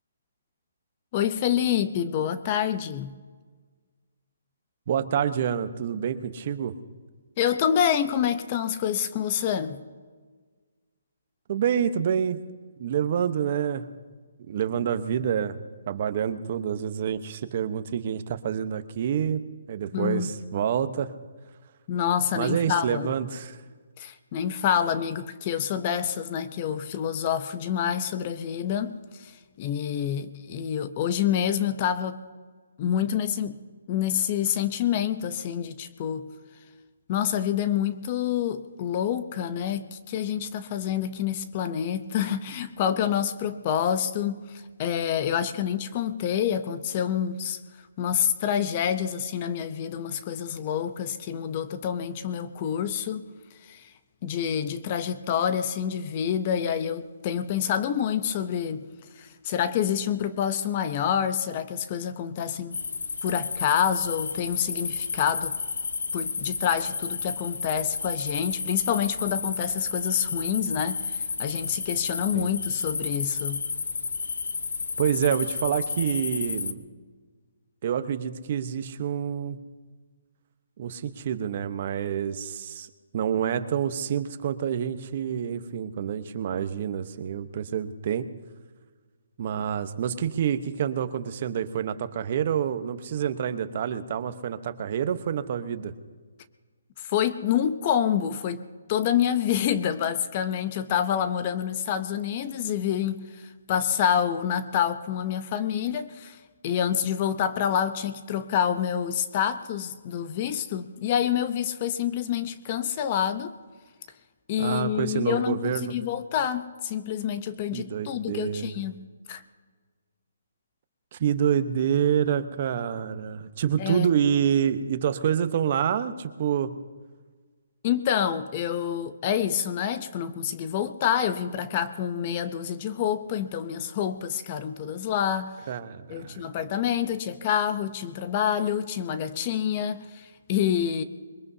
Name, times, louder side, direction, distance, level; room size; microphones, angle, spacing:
voice 1, 1.1-3.2 7.4-9.8 19.9-20.3 21.9-23.1 24.0-32.2 32.8-33.6 33.9-36.3 37.1-47.6 48.0-53.3 53.6-53.9 54.2-58.9 59.2-62.8 63.2-65.6 66.1-73.6 97.0-106.4 106.6-113.6 114.5-118.9 119.3-119.4 123.8-124.1 127.8-135.5 136.1-141.0, left 9 dB, 35° left, 0.7 m, -27 dB
voice 2, 4.9-6.7 11.5-12.4 12.8-13.9 14.5-15.6 15.9-19.4 19.7-21.1 22.4-23.6 72.3-72.5 75.0-76.8 77.8-79.6 80.8-82.9 83.1-88.2 89.4-95.9 114.6-115.9 117.7-118.7 121.1-126.7 135.7-136.4, right 8 dB, 45° right, 1.0 m, -27 dB
sound 1, 62.7-76.7, left 5 dB, 75° left, 0.9 m, -32 dB
22.5 x 21.0 x 2.8 m
hypercardioid pair, 155°, 0 cm